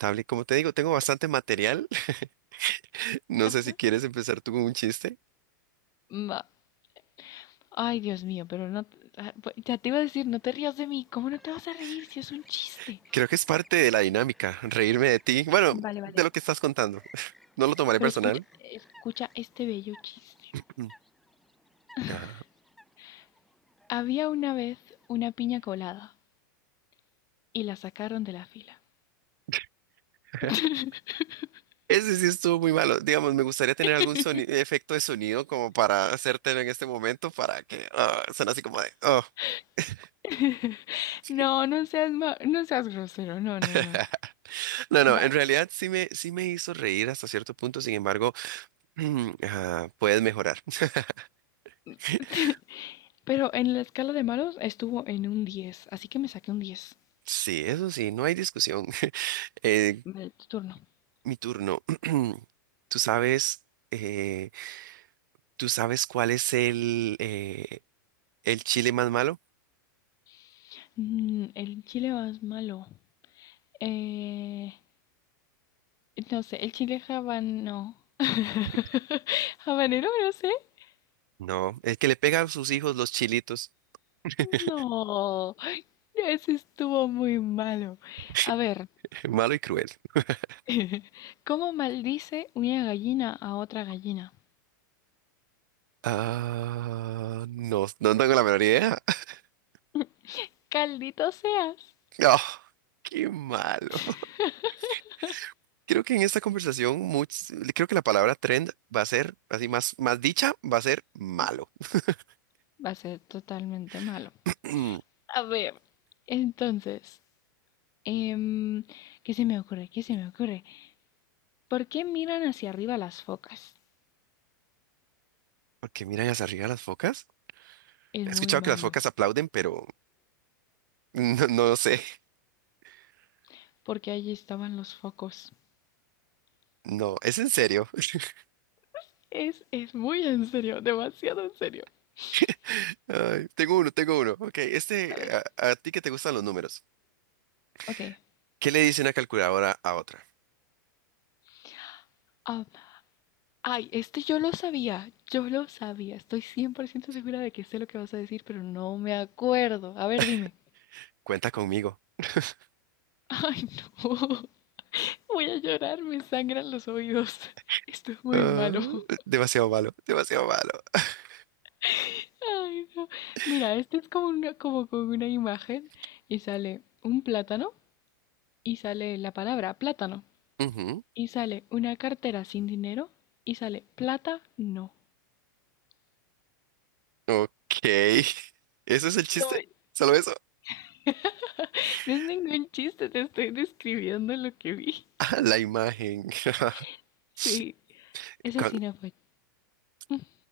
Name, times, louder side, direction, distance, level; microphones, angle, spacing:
voice 1, 0.0-5.2 11.8-12.0 12.8-15.8 16.1-17.3 17.6-18.4 20.5-20.9 22.1-22.3 29.5-29.7 30.3-30.5 31.9-39.3 39.8-39.9 43.6-48.7 49.0-51.3 52.0-52.5 57.3-60.0 61.2-62.4 62.9-63.6 63.9-65.0 65.6-67.8 68.4-69.4 81.4-83.7 84.2-84.7 88.3-88.5 89.1-90.6 96.0-99.4 102.2-102.6 103.1-104.1 104.9-105.0 105.3-105.5 105.9-112.2 113.9-114.1 114.5-115.0 125.9-127.2 127.7-127.8 128.3-129.9 131.1-132.2 132.8-133.0 136.8-138.3 142.3-146.8 147.8-148.1 148.6-150.2 160.2-160.4 160.9-161.9 162.2-162.5 167.7-167.8 168.3-171.4 173.4-173.6 180.6-181.0 187.3-188.5 188.9-189.6 190.0-190.4 191.8-192.3 195.2-196.9 197.4-197.6 198.1-198.7, right 14 dB, 70° right, 0.5 m, -27 dB
voice 2, 6.1-6.4 7.2-8.9 9.2-13.0 15.7-16.1 18.0-18.3 18.6-20.5 22.0-22.4 23.0-23.2 23.9-26.1 27.5-28.8 30.4-31.5 33.8-34.4 39.4-39.6 40.2-44.0 45.1-45.3 51.9-52.0 52.3-56.9 60.1-60.8 70.3-72.9 73.4-73.5 73.8-74.8 76.2-77.9 78.2-80.6 84.4-85.8 86.1-88.9 90.7-94.3 99.9-101.9 103.9-105.4 112.8-114.3 114.8-115.0 115.3-115.8 116.3-117.2 118.0-120.9 121.7-123.7 128.1-128.9 133.5-135.5 138.9-139.1 139.3-141.9 142.2-142.4 145.1-145.3 147.9-148.2 151.5-152.0 152.5-153.0 153.6-160.5 163.3-164.5 164.9-169.0 171.8-177.7 178.6-180.2 181.2-183.1 183.5-184.9 189.4-189.6 190.7-195.0 196.7-197.0 197.4-197.7 198.0-198.1 198.4-199.0 200.1-200.2, left 15 dB, 30° left, 0.6 m, -31 dB
Chirp tweet, 10.0-25.2, equal, ahead, 3.4 m, -59 dB
hypercardioid pair, 120°, 11 cm